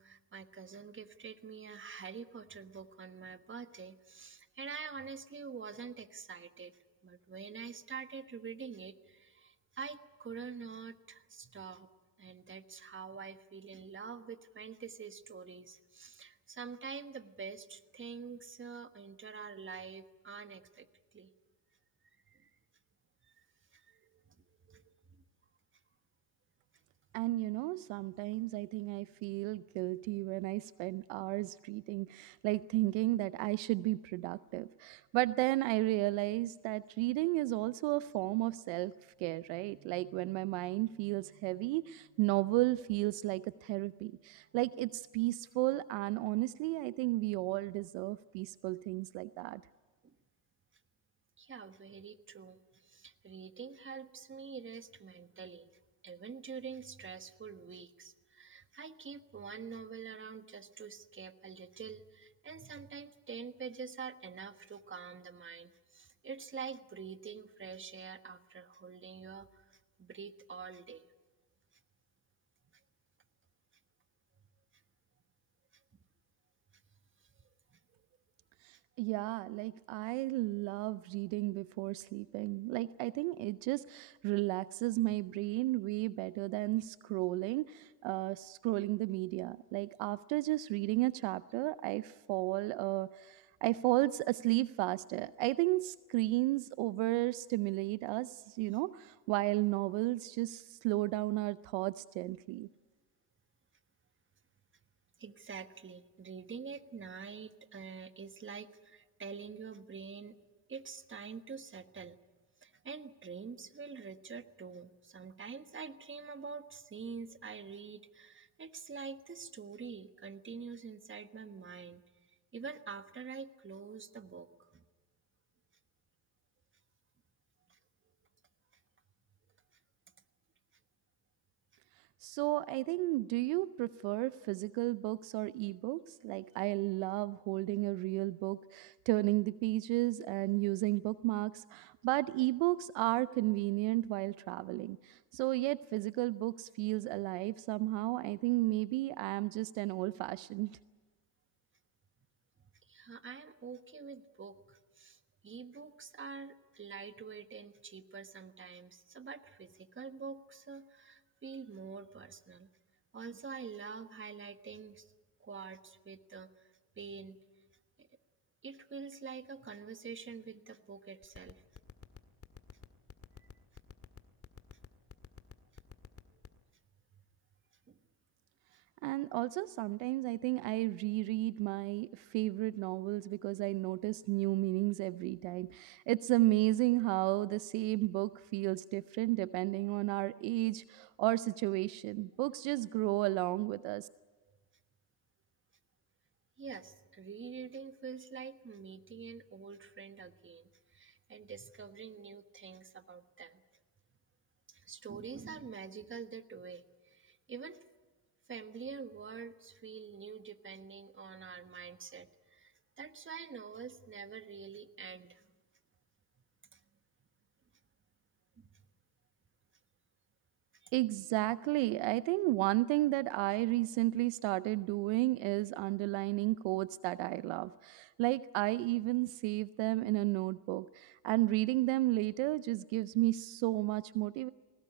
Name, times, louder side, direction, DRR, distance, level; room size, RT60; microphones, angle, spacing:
voice 1, 0.0-11.9 12.2-20.9 21.1-21.3 22.3-22.5 23.4-23.5 23.7-24.4 24.6-25.0 50.0-50.2 51.4-55.7 56.0-71.0 77.7-77.8 105.2-110.4 110.7-112.2 112.6-122.0 122.5-124.8 127.7-127.8 152.8-162.7 163.1-165.1 165.4-166.7 167.0-167.4 168.0-168.1 168.6-171.6 173.4-173.5 176.3-176.4 177.9-178.0 196.6-203.6 204.7-207.8 208.5-215.4 216.7-216.8 218.6-218.7 220.8-220.9, right 6 dB, 25° right, 11 dB, 1.4 m, -46 dB
voice 2, 27.1-38.9 39.2-49.6 78.6-102.7 132.2-150.7 179.0-194.1 220.9-234.5, right 19 dB, 70° right, 17 dB, 0.7 m, -33 dB
sound 1, 171.2-176.6, left 6 dB, 30° left, 1.8 m, -49 dB
21.5 x 18.5 x 9.6 m, 1.3 s
supercardioid pair, 80°, 48 cm